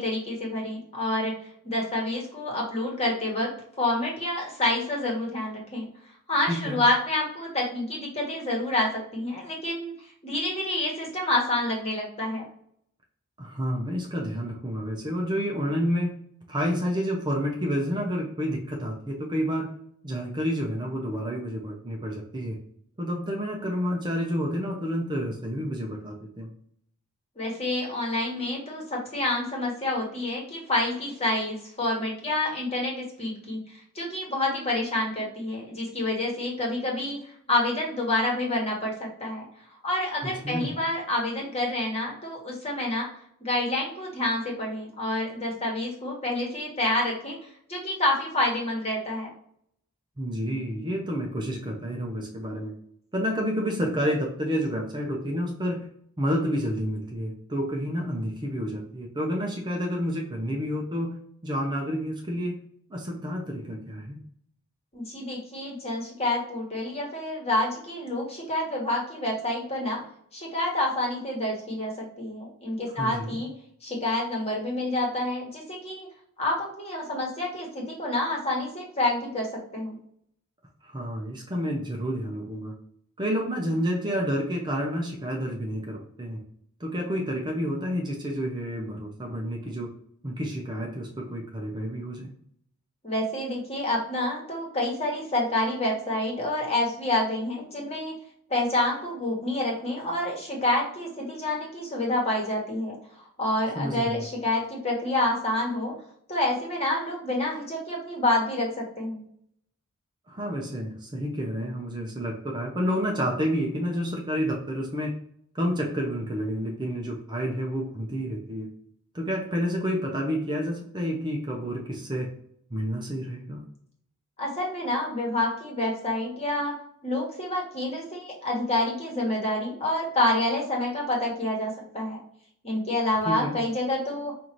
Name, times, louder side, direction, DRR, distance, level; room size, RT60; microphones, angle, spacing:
voice 1, 0.0-1.3 1.6-3.5 3.8-5.9 6.3-9.9 10.2-12.4 27.4-37.2 37.5-39.4 39.8-43.1 43.4-47.4 47.7-49.3 64.9-70.0 70.3-73.5 73.8-76.1 76.4-80.0 93.0-98.1 98.5-102.9 103.4-105.9 106.3-109.2 124.4-126.7 127.0-132.2 132.6-134.3, left 1 dB, 30° left, -2 dB, 1.3 m, -28 dB
voice 2, 6.5-6.8 13.4-16.1 16.5-19.7 20.0-22.6 23.0-26.5 40.2-40.7 50.2-52.7 53.1-55.9 56.2-62.6 62.9-64.2 72.9-73.4 80.8-82.8 83.2-86.4 86.8-89.9 90.2-92.3 103.8-104.2 110.3-115.1 115.5-118.7 119.1-122.3 122.7-123.7 133.3-133.6, equal, 20° right, 0 dB, 0.6 m, -29 dB
5.4 x 2.6 x 3.0 m, 0.67 s
head